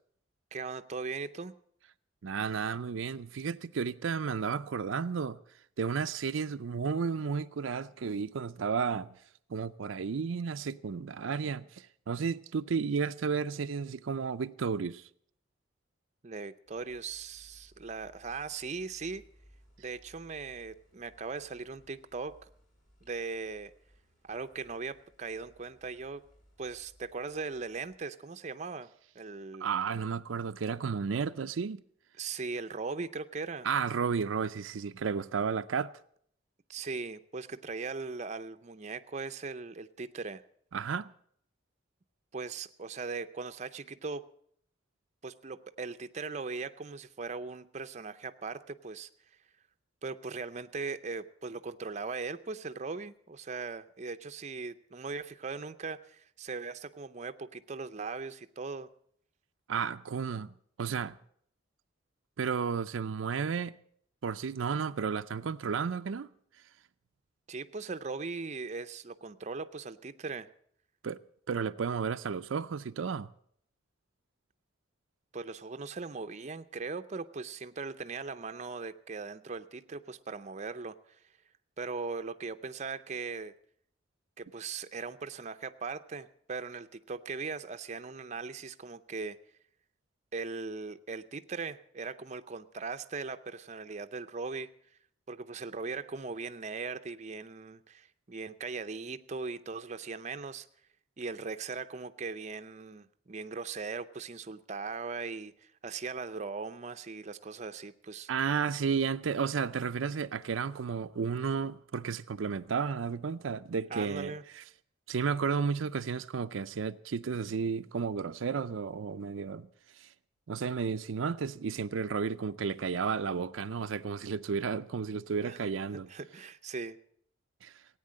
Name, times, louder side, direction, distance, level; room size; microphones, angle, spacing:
voice 1, 0.5-1.5 16.2-19.2 19.8-22.3 23.0-23.7 24.2-26.2 26.6-29.7 32.2-33.7 36.7-40.4 42.3-44.2 45.2-49.1 50.0-58.9 67.5-70.5 75.3-81.0 81.8-83.5 84.4-89.4 90.3-94.7 95.3-100.7 101.2-108.3 113.9-114.4 125.4-125.6 126.1-127.0, right 4 dB, 35° right, 0.5 m, -39 dB
voice 2, 2.2-5.4 5.8-9.2 9.5-15.0 29.6-31.8 33.6-35.9 40.7-41.1 59.7-60.5 60.8-61.1 62.4-63.7 64.2-66.3 71.0-73.3 108.3-114.6 115.1-119.7 120.0-120.1 120.5-126.1 127.6-127.7, right 6 dB, 90° right, 0.5 m, -32 dB
sound 1, 16.7-28.0, equal, 40° left, 6.7 m, -63 dB
17.0 x 9.0 x 7.5 m
head